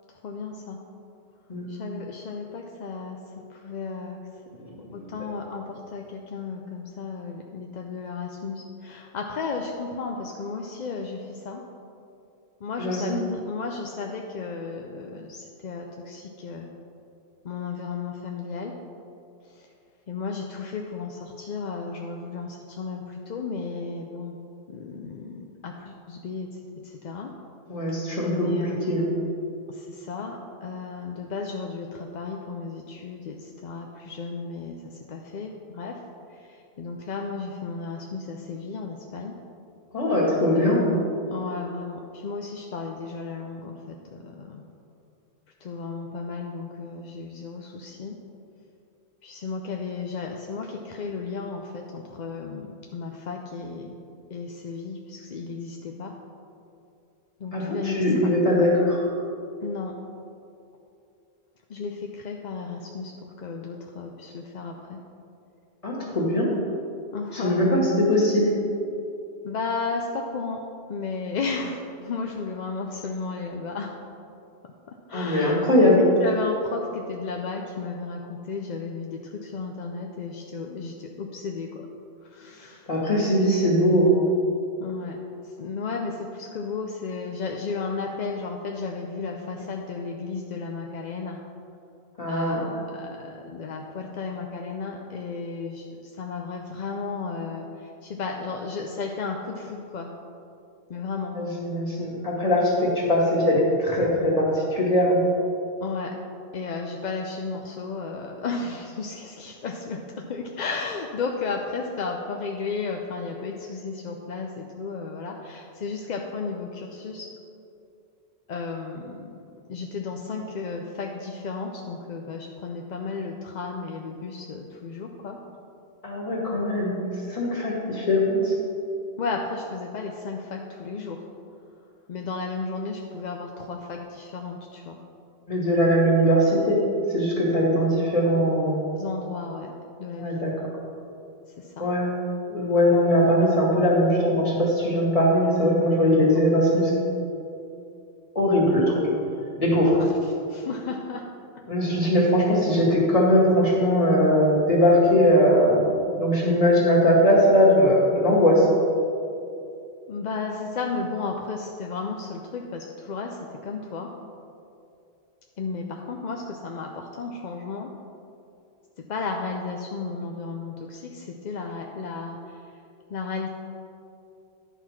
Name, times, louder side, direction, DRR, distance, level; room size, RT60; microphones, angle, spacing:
voice 1, 0.1-0.8 1.7-3.2 3.5-4.2 4.9-11.6 12.6-16.7 17.4-18.8 19.4-19.7 20.1-24.4 24.7-27.3 28.2-28.7 29.7-36.0 36.3-39.4 40.5-40.8 41.3-44.6 45.6-48.2 49.2-53.9 54.3-56.1 57.4-58.0 59.6-59.9 61.7-65.0 67.1-67.7 69.4-70.6 70.9-74.0 74.9-75.6 76.2-81.9 82.2-83.2 84.8-85.2 85.4-91.4 92.3-100.1 100.9-101.4 105.8-106.1 106.5-117.3 118.5-119.4 119.7-125.4 129.2-131.2 132.1-135.0 138.9-139.7 140.0-140.5 141.6-141.9 146.3-146.4 150.0-151.2 160.1-164.1 165.6-167.9 169.1-172.7 173.1-173.5, left 4 dB, 50° left, 1 dB, 0.6 m, -34 dB
voice 2, 4.6-5.1 12.8-13.0 27.7-29.1 39.9-40.9 57.5-59.0 65.8-66.5 67.3-68.5 75.1-76.0 82.9-84.2 92.2-92.7 101.4-105.2 126.0-127.0 127.3-128.6 135.5-136.8 137.1-138.8 140.2-140.5 141.8-142.1 142.5-146.9 148.4-149.0 149.6-150.0 151.7-155.9 156.2-158.7, equal, 30° left, -5 dB, 2.0 m, -21 dB
11.0 x 4.6 x 5.8 m, 2.7 s
omnidirectional pair, 1.1 m